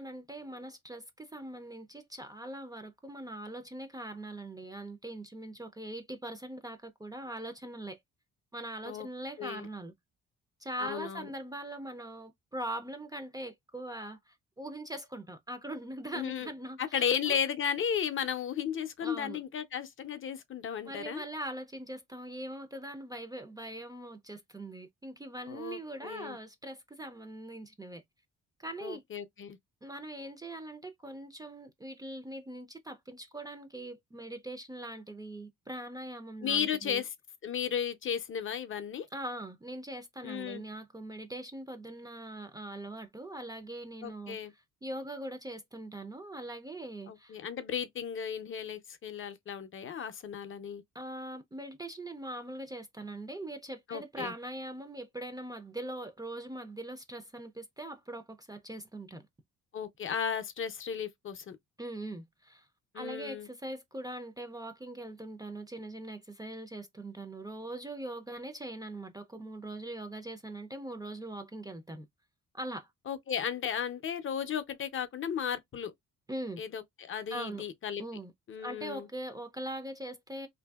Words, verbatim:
అంటే మన స్ట్రెస్‌కి సంబంధించి చాలా వరకు మన ఆలోచనే కారణాలండి. అంటే ఇంచుమించు ఒక ఎనభై శాతం దాకా కూడా ఆలోచనలే. మన ఆలోచనలే ఓకే. కారణాలు. చాలా అవునవును. సందర్భాల్లో మనం ప్రాబ్లమ్ కంటే ఎక్కువ ఊహించేసుకుంటాం. అక్కడున్న హ్మ్. దానికన్నా. అక్కడేం హ్మ్. లేదు గానీ, మనం ఊహించేసుకొని దాన్ని అవును. ఇంకా కష్టంగా మళ్ళీ చేసుకుంటామంటారా? మళ్ళీ ఆలోచించేస్తాం. ఏమవుతదా అని భయబె భయం వచ్చేస్తుంది. ఇంక ఇవన్నీ గూడా ఓకే. స్ట్రెస్‌కి సంబంధించినవే. కానీ ఓకే. ఓకే. మనం ఏం చేయాలంటే కొంచెం వీటిల్ని నుంచి తప్పించుకోవడానికి మెడిటేషన్ లాంటిది, ప్రాణాయామం మీరు లాంటిది. చేస్ మీరు చేసినవా ఇవన్నీ? ఆ! ఆ! నేను చేస్తానండి. హ్మ్. నాకు మెడిటేషన్ పొద్దున్న ఆహ్, అలవాటు. అలాగే నేను ఓకే. యోగా గూడా చేస్తుంటాను. అలాగే ఓకే. అంటే బ్రీతింగ్, ఇన్‌హేల్, ఎక్స్‌హేల్ అట్లా ఉంటాయా? ఆసనాలని? ఆహ్, మెడిటేషన్ నేను మామూలుగా చేస్తానండి. మీరు చెప్పేది ఓకే. ప్రాణాయామం ఎప్పుడైనా మధ్యలో రోజు మధ్యలో స్ట్రెస్ అనిపిస్తే అప్పుడు ఒక్కొక్కసారి చేస్తుంటాను. ఓకే. ఆ స్ట్రెస్ రిలీఫ్ కోసం. హ్మ్. హ్మ్. అలాగే హ్మ్. ఎక్సర్‌సైజ్ కూడా అంటే వాకింగ్‌కెళ్తుంటాను. చిన్న చిన్న ఎక్సర్‌సైజ్‌లు చేస్తుంటాను. రోజు యోగానే చేయననమాట. ఒక మూడు రోజులు యోగా చేశానంటే మూడు రోజులు వాకింగ్‌కెళ్తాను. అలా. ఓకే. అంటే, అంటే రోజు ఒకటే కాకుండా మార్పులు. హ్మ్. ఏదో ఒకటి అది అవును. ఇది కలిపి. హ్మ్. అంటే హ్మ్. ఒకే ఒకలాగే చేస్తే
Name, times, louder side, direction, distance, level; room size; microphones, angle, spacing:
voice 1, 0.0-8.0 8.5-9.9 10.6-17.4 19.0-19.4 20.8-28.0 28.6-29.0 29.8-37.0 39.1-44.4 44.8-47.4 50.9-59.2 61.8-62.7 62.9-72.1 72.5-72.9 76.3-76.6 77.3-77.6 78.0-78.3 78.6-80.5, right 1 dB, 15° right, 0.4 m, -41 dB
voice 2, 10.8-11.3 16.1-16.5 16.8-21.2 25.5-26.4 28.8-29.6 36.4-37.1 37.4-39.1 40.2-40.6 44.0-44.5 47.1-50.8 53.9-54.3 59.7-61.6 62.9-63.5 73.1-75.9 76.6-78.0 78.5-79.1, left 8 dB, 45° left, 0.5 m, -34 dB
2.7 x 2.6 x 2.2 m
cardioid pair, 90°, 30 cm